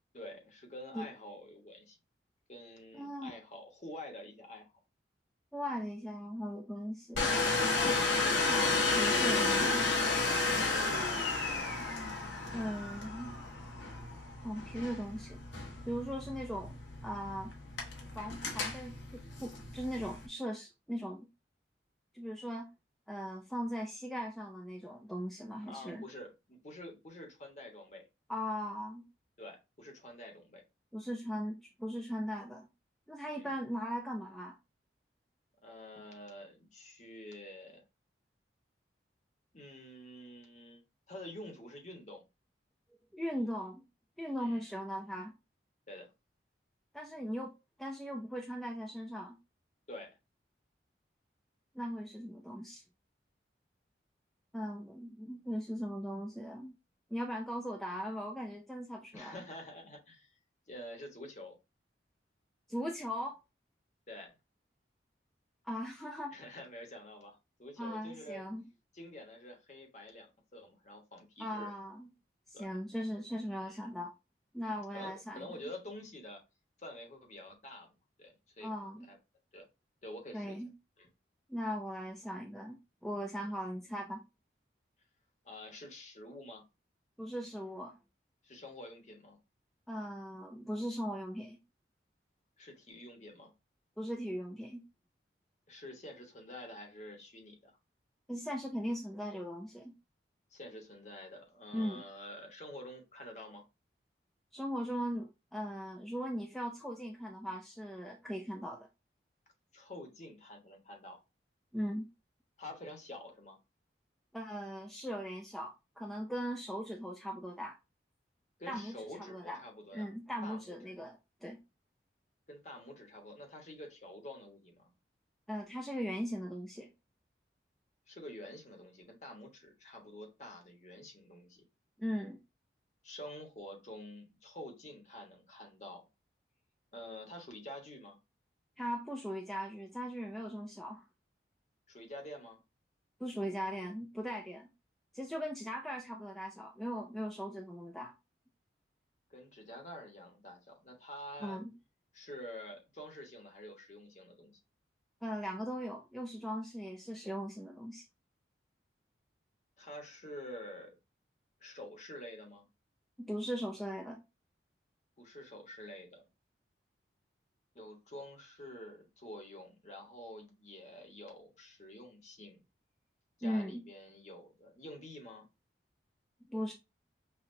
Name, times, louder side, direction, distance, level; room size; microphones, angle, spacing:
voice 1, 0.1-2.0 2.5-4.7 25.6-28.0 29.4-30.6 33.3-33.5 35.6-37.8 39.5-40.8 41.1-42.2 44.4-44.6 45.9-46.1 49.9-50.2 59.1-60.3 60.7-61.6 64.1-64.3 66.3-68.5 68.9-70.3 70.5-71.7 72.5-72.8 73.5-73.9 74.6-76.4 76.8-77.9 78.2-78.7 79.0-79.2 79.5-79.7 80.0-80.6 81.0-81.1 83.3-83.5 85.4-86.7 88.4-89.4 92.6-93.5 95.7-97.7 100.5-103.6 109.7-111.2 112.6-113.6 118.6-120.1 120.4-120.9 122.5-124.9 128.1-131.6 133.0-136.1 136.9-138.2 141.9-142.6 149.3-151.7 152.1-154.5 159.8-161.0 161.6-162.7 165.2-166.3 167.7-172.6 173.4-175.5, left 1 dB, 40° left, 1.2 m, -48 dB
voice 2, 2.9-3.4 5.5-7.3 8.5-9.9 12.5-13.3 14.4-15.4 15.9-16.8 17.0-17.5 18.1-21.3 22.1-22.7 23.1-26.1 28.3-29.1 30.9-32.7 33.1-34.6 43.1-43.8 44.2-45.3 46.9-47.5 47.8-49.4 51.8-52.8 54.5-56.7 57.1-59.4 62.7-63.4 65.6-66.3 67.8-68.6 71.4-72.1 72.6-74.1 74.5-75.5 78.6-79.1 80.3-80.7 81.5-84.2 87.2-88.0 89.9-91.6 94.0-94.8 98.3-99.9 101.7-102.0 104.5-108.9 111.7-112.1 114.3-117.8 118.7-119.6 119.9-121.2 121.4-121.6 125.5-126.9 132.0-132.4 138.8-141.0 143.2-144.7 145.1-148.1 151.4-151.7 155.2-158.0 163.2-164.2 173.4-173.8 176.5-176.7, equal, ahead, 0.4 m, -39 dB
Domestic sounds home sounds, 7.1-20.3, left 3 dB, 85° left, 1.2 m, -32 dB
5.7 x 2.4 x 2.6 m
head